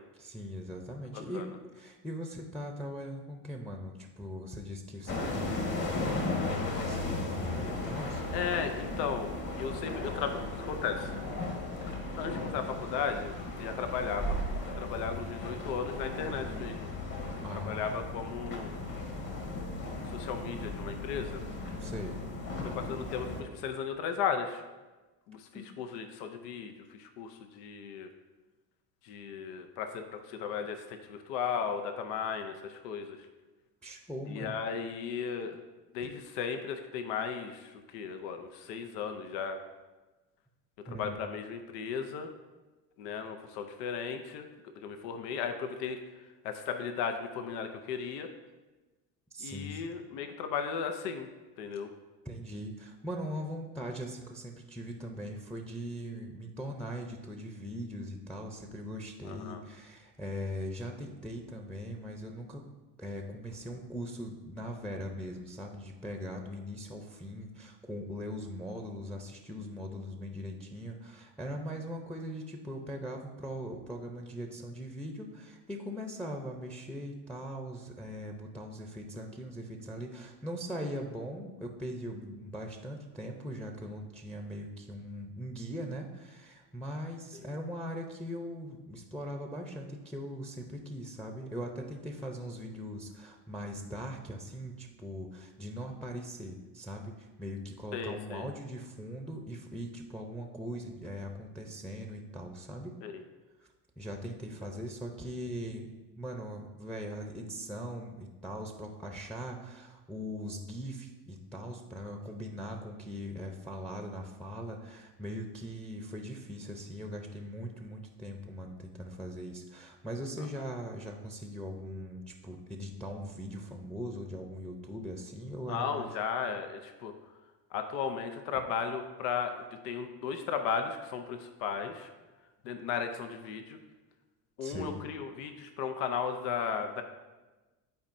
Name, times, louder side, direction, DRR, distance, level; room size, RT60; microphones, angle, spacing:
voice 1, 0.2-8.2 17.4-18.0 21.8-22.2 25.5-25.7 33.8-34.6 36.0-36.1 40.9-41.2 49.3-49.8 52.2-62.7 63.0-103.0 104.0-126.1 134.6-135.1, equal, ahead, 3 dB, 0.6 m, -40 dB
voice 2, 1.1-1.5 8.3-11.1 12.2-14.4 14.8-16.9 17.3-18.8 20.1-21.4 22.6-24.6 25.3-28.1 29.0-33.2 34.3-35.6 35.9-39.6 40.8-42.3 43.0-44.5 44.8-46.0 46.4-48.3 49.4-51.3 51.6-51.9 59.3-59.6 97.9-98.5 103.0-103.2 125.7-127.1 127.7-132.1 132.6-133.8 134.6-137.0, left 6 dB, 85° left, 7 dB, 0.6 m, -35 dB
sound 1, 5.1-23.4, left 2 dB, 45° left, 1.6 m, -36 dB
10.5 x 4.3 x 2.6 m, 1.2 s
supercardioid pair, 80°, 48 cm